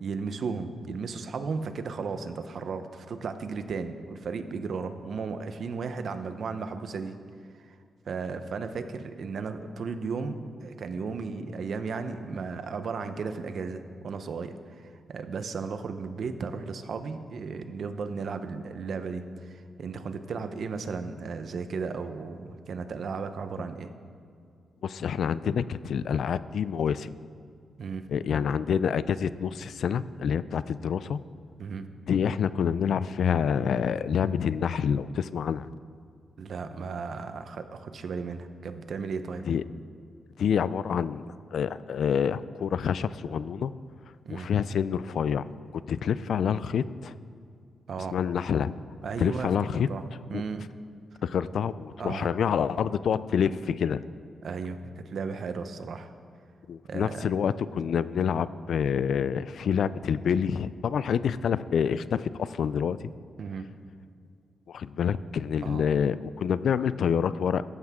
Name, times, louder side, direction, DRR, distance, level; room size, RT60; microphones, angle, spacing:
voice 1, 0.0-7.2 7.6-7.8 8.1-23.9 27.8-28.1 31.6-31.9 36.4-39.4 44.2-44.5 47.9-48.2 49.0-49.5 49.9-50.7 52.0-52.3 54.4-56.1 56.8-57.2 63.4-63.7 65.6-65.8, right 5 dB, 60° right, 9 dB, 0.8 m, -35 dB
voice 2, 24.8-27.1 28.1-31.2 32.1-35.7 39.5-39.6 40.4-41.2 41.5-43.7 44.3-45.4 45.7-47.1 48.1-48.7 49.2-49.9 50.3-50.4 51.2-54.0 56.7-63.0 64.7-67.6, left 7 dB, 70° left, 16 dB, 0.4 m, -27 dB
15.0 x 14.0 x 3.7 m, 2.3 s
cardioid pair, 105°, 0 cm